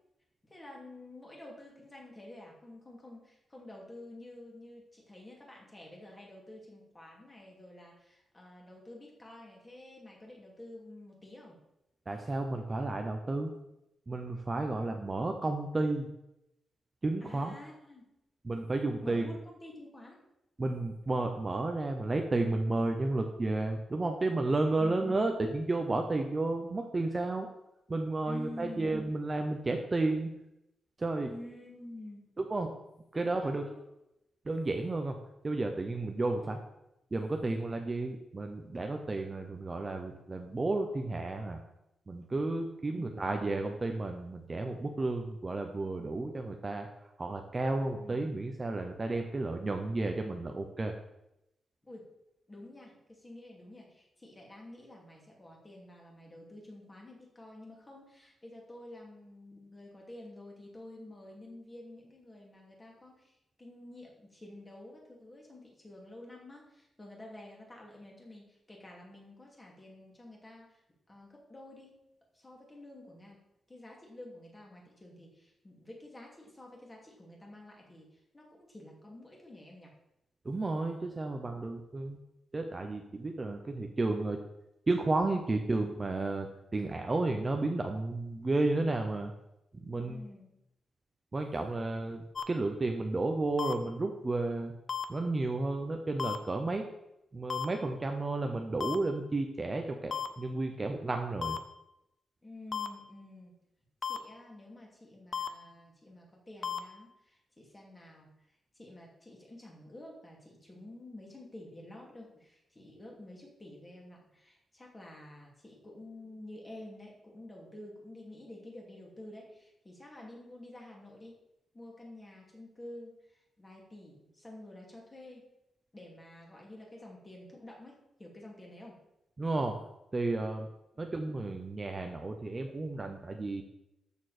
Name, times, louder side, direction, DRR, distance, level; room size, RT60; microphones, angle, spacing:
voice 1, 0.5-11.6 17.2-18.0 19.0-20.2 24.8-25.2 28.2-28.9 31.2-32.3 33.1-33.8 36.2-36.5 42.9-43.6 47.9-48.4 51.8-52.1 52.5-70.8 71.1-72.0 72.3-73.4 73.7-79.9 89.9-90.6 102.4-103.5 104.0-108.4 108.7-121.4 121.7-125.5 125.9-129.0, left 1 dB, 15° left, -1 dB, 2.7 m, -50 dB
voice 2, 12.1-13.5 14.1-16.1 17.0-17.5 18.4-19.3 20.6-27.5 27.9-30.3 31.0-31.3 32.4-32.7 33.1-33.6 34.4-35.1 35.4-36.6 37.1-41.6 42.1-50.9 80.4-82.2 82.5-84.4 84.9-86.5 86.7-89.3 89.7-90.2 91.3-94.7 95.1-96.8 97.3-101.6 129.4-129.7 130.1-130.7 131.0-133.6, right 2 dB, 20° right, 4 dB, 0.8 m, -32 dB
sound 1, 92.4-92.5 93.6-93.7 94.9-95.0 96.2-96.4 97.5-97.6 98.8-99.0 100.1-100.3 101.4-101.6 102.7-102.9 104.0-104.2 105.3-105.5 106.6-106.8, left 7 dB, 35° left, 0.7 m, -33 dB
13.0 x 7.1 x 4.3 m, 0.87 s
wide cardioid pair, 155°, 0 cm